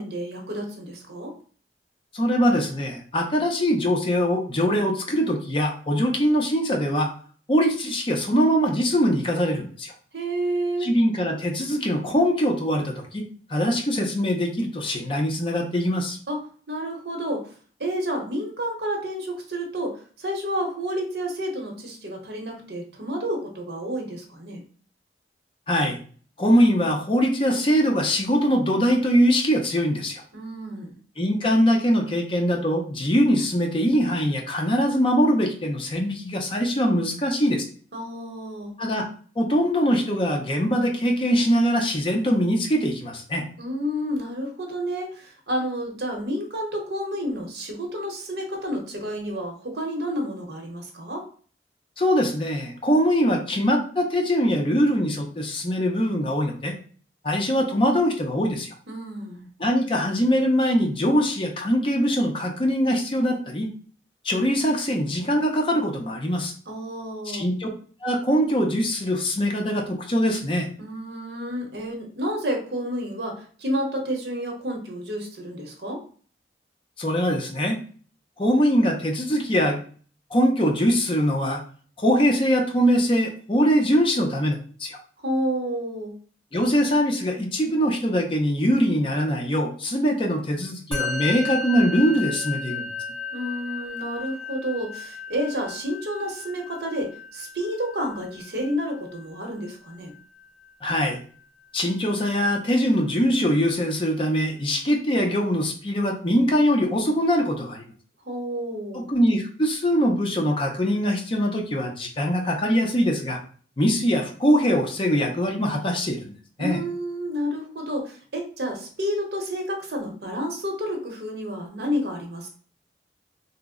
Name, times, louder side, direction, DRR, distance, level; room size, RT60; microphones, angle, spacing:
voice 1, 0.0-1.3 10.1-10.9 16.3-17.5 17.8-24.6 30.3-31.0 37.9-38.7 43.6-51.2 58.9-59.5 66.7-67.5 70.8-76.0 85.2-86.1 93.3-100.1 108.2-109.1 116.6-122.5, equal, 65° right, 2 dB, 0.8 m, -30 dB
voice 2, 2.1-7.1 7.5-9.9 10.8-13.2 13.5-16.2 25.7-26.0 26.4-30.2 31.2-37.6 38.8-39.1 39.4-43.4 52.0-56.7 57.2-58.7 59.6-63.7 64.2-66.5 67.3-67.7 68.0-70.7 77.0-77.8 78.4-79.8 80.3-81.6 82.0-85.0 86.5-92.9 100.8-101.2 101.7-107.8 108.9-113.4 113.8-116.3 116.6-116.8, equal, 30° left, 1 dB, 0.6 m, -22 dB
Musical instrument, 90.9-100.4, left 4 dB, 5° left, 1.4 m, -34 dB
2.8 x 2.0 x 3.6 m, 0.44 s
head